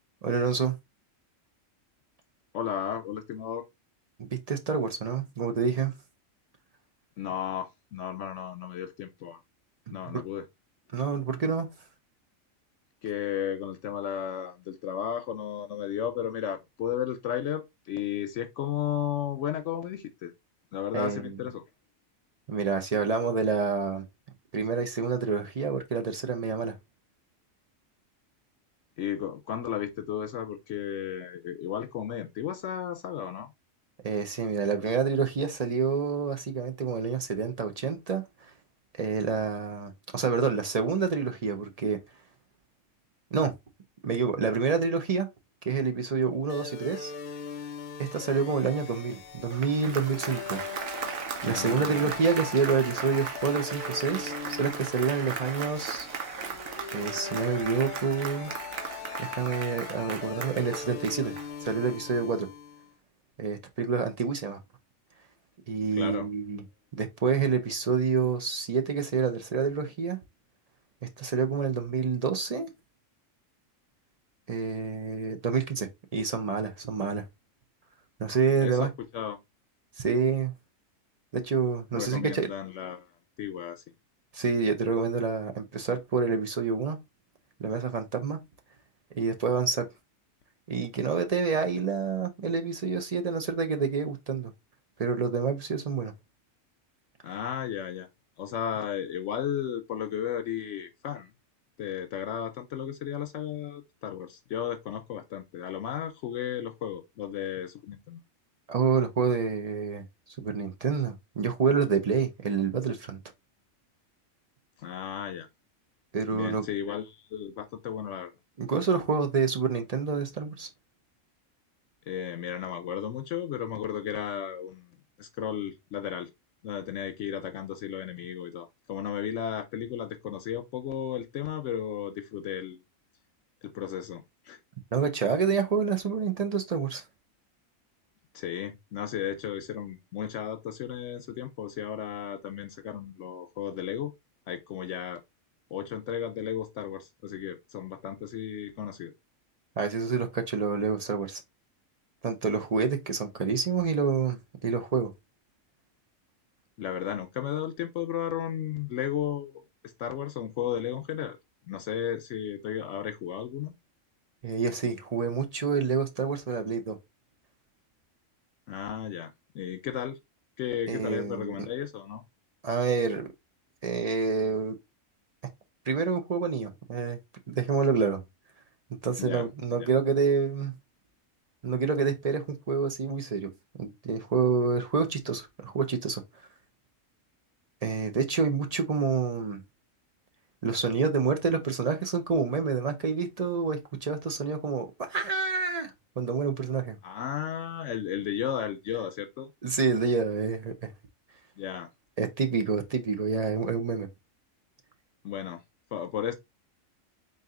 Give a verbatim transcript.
Hola Alonso, Hola, hola estimado. ¿viste Star Wars o no? Como te dije. No, no, hermano, no, no me dio el tiempo. No, no ¿Por- pude. No, ¿por qué no? Que con el tema la- del trabajo no, no me dio, pero mira, pude ver el tráiler y si es como buena como me dijiste. La verdad sí Eh, me interesó. Mira, si hablamos de la primera y segunda trilogía, porque la tercera es media mala. ¿Y cu- cuándo la viste tú esa? Porque eh, igual es como medio antigua esa saga, ¿o no? Eh, sí, mira, la primera trilogía salió básicamente como en el año setenta ochenta. Eh, la... O sea, perdón, la segunda trilogía, porque... No, me equivoco. La primera trilogía, que es el episodio uno, dos y tres, esta salió como el año dos mil, dos mil, dos mil cinco. La segunda trilogía, que sería los episodios cuatro, cinco, seis, son los que salieron en los años, eh, si no me equivoco, déjame a recordarlo, en el setenta y siete salió el episodio cuatro. Eh, estas películas antiguísimas. Claro. Y después el episodio siete, que sería la tercera trilogía, esta salió como en el dos mil doce, eh, dos mil quince, y son malas, son malas. No sé, Eso he además, escuchado. sí, de hecho, no sé si cachai. Recomiendan la antigua, sí. Sí, yo te recomiendo la, empezar por el episodio uno, La Mesa Fantasma, y después avanzar. Y que no te veáis la, el episodio siete, a no ser de que te quede gustando. Pero los demás episodios son buenos. Ah, ya, ya. O sea, igual por lo que veo eres fan. Te, te agrada bastante lo que sería la saga de Star Wars. Yo desconozco bastante. A lo más jugué los juegos, los de Super Nintendo. Hago los juegos de Super Nintendo. Yo jugué los de Play, el Battlefront. Ah, ya. Pero Bien, sí, lo, igual bastante bueno la verdad. ¿cuáles son los juegos de Super Nintendo de Star Wars? Eh, mira, no me acuerdo mucho, pero me acuerdo que era un scroll lateral, donde tenía que ir atacando así los enemigos y todo. Como no me vi las películas, desconocía un poco el tema, pero disfruté el, el proceso. No cachaba que tenía juegos en la Super Nintendo de Star Wars. Sí, no, sí, de hecho hicieron muchas adaptaciones en su tiempo, sí, ahora también sacaron los juegos de Lego, hay como ya ocho entregas de Lego Star Wars, así que son bastante así conocidos. A veces eso sí los cacho los Lego Star Wars. Tanto los juguetes que son carísimos y los, y los juegos. La verdad, nunca me he dado el tiempo de probar un Lego Star Wars o un juego de Lego en general. No sé si estoy, habré jugado alguno. Eh, yo sí, jugué mucho el Lego Star Wars para la Play dos. Ah, ya. ¿Y qué tal? ¿Qué, qué tal es? ¿Me Eh, recomendáis eso o no? a ver, eh, primero un juego niño, eh, dejémoslo claro. Entonces no, Ya, no quiero que te, no quiero que te esperes un juego así muy serio. El juego, el juego es chistoso, el juego es chistoso. Eh, de hecho hay mucho como los sonidos de muerte de los personajes son como un meme. Además que hay visto o escuchado estos sonidos como "¡Ah!", cuando muere un personaje. ah, el, el de Yoda, el Yoda, ¿cierto? Sí, el de ella, eh, eh, Ya, es típico, es típico, ya es, un es un meme. bueno, po- por,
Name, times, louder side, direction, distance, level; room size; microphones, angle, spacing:
voice 1, 0.2-0.7 4.2-5.9 9.9-10.2 10.9-11.7 20.9-21.4 22.5-24.0 24.5-26.7 34.0-38.2 39.0-42.0 43.3-43.5 44.0-45.3 45.7-47.1 48.0-50.6 51.4-56.1 56.9-58.5 59.2-61.3 61.6-62.5 63.4-64.6 65.7-66.6 67.0-70.2 71.2-72.7 74.5-77.2 78.2-78.9 80.0-80.5 81.3-82.5 84.3-87.0 87.6-88.4 89.1-89.9 90.7-94.5 95.0-96.1 108.7-110.0 110.4-113.2 116.1-116.6 118.6-120.7 134.9-137.0 149.8-151.4 152.2-155.1 164.4-167.0 170.9-171.5 172.6-173.3 173.8-174.8 175.9-177.2 177.5-178.2 179.0-180.7 181.6-183.5 183.8-186.2 187.8-189.6 190.6-197.0 199.6-200.9 202.2-204.1, right 5 dB, 50° right, 0.5 m, -28 dB
voice 2, 2.5-3.6 7.2-9.4 9.9-10.4 13.0-20.3 20.7-21.6 29.0-33.5 51.4-52.1 65.9-66.3 78.6-78.9 79.1-79.4 81.9-83.0 83.4-83.8 97.2-98.1 98.4-101.3 101.8-108.2 114.8-115.5 116.3-118.3 122.1-126.3 126.6-132.8 133.6-134.6 138.3-144.1 144.5-145.2 145.7-149.1 156.8-159.6 160.0-161.4 161.7-163.7 168.7-170.2 170.6-172.2 179.2-179.5 179.8-179.9 197.0-199.5 201.6-201.9 205.2-205.6 205.9-206.3, left 9 dB, 70° left, 0.9 m, -34 dB
sound 1, 46.5-62.9, left 7 dB, 90° left, 0.4 m, -41 dB
Applause, 49.3-61.9, right 7 dB, 90° right, 1.1 m, -37 dB
4.1 x 2.6 x 3.6 m
omnidirectional pair, 1.4 m